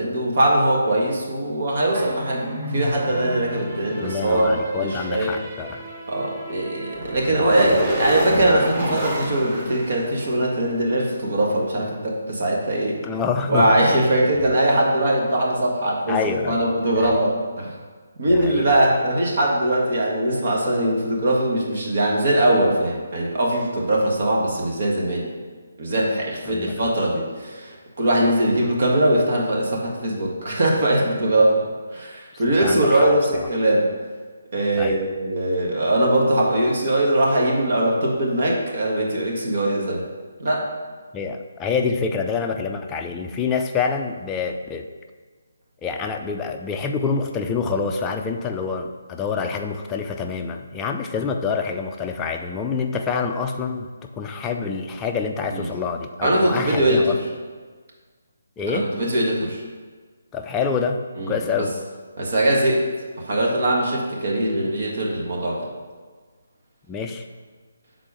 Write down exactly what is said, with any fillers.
انتوا فعلا هو كويس وهيوصل لحاجه في حتى ده راكب الترند بس الله ينور هو عليك، هو انت مش عندك حق فعلا. اه إيه، لكن هو يعني فاكر انا فاكر فتره في شغل في- كان في شغلانه ترند اللي هي الفوتوغرافر، مش عارف انت كنت ساعتها ايه اه وعايش فاكر كان اي حد بقى يفتح لي صفحه على الفيسبوك ايوه وانا فوتوغرافر. دي مين اللي حقيقة. بقى مفيش حد دلوقتي يعني بيسمع اصلا إن الفوتوغرافر مش مش يعني زي الاول، فاهم يعني؟ اه في فوتوغرافر طبعا بس مش زي زمان، مش زي الح- الف- عندك حق. الفتره دي كل واحد ينزل يجيب له كاميرا ويفتح له صفحه فيسبوك بقى فوتوغرافر. انت واليو اكس عندك حق والاي نفس بصراحة. الكلام. ايوه آه، انا برضه هبقى يو اكس يو اي راح اجيب اللابتوب الماك، انا بقيت يو اكس يو اي زي لا. هي هي دي الفكرة، ده اللي انا بكلمك عليه، ان في ناس فعلا ب... ب... يعني انا بيبقى بيحب يكونوا مختلفين وخلاص، فعارف انت اللي هو ادور على حاجه مختلفه تماما. يا عم مش لازم تدور على حاجه مختلفه، عادي، المهم ان انت فعلا اصلا تكون حابب الحاجه اللي انت عايز توصل لها دي او انا كنت فيديو مؤهل ليها اديتور، برضه. انا كنت ايه؟ فيديو اديتور. طب حلو، ده كويس امم قوي. بس بس انا زهقت وحاولت اعمل شيفت كارير من اديتور للموضوع ده. ماشي.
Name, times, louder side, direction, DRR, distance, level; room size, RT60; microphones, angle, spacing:
voice 1, 0.0-2.4 2.7-4.5 4.8-5.4 6.1-13.0 13.5-17.7 18.2-25.3 25.8-31.6 31.9-33.9 34.5-40.0 40.4-40.6 55.5-55.7 56.2-57.2 58.7-59.6 61.2-61.6 62.2-62.8 63.3-65.7, right 1 dB, 55° right, -2 dB, 1.6 m, -21 dB
sound 1, 1.9-10.6, right 1 dB, 25° right, 1.0 m, -30 dB
voice 2, 4.0-5.8 13.0-13.8 14.4-14.5 16.1-17.1 18.2-18.7 26.5-26.9 32.6-33.5 34.7-35.0 41.1-44.9 45.8-57.2 58.6-58.9 60.3-61.7 66.9-67.2, left 5 dB, 15° left, 3 dB, 0.4 m, -27 dB
6.7 x 4.1 x 4.9 m, 1.5 s
figure-of-eight pair, 150°, 0 cm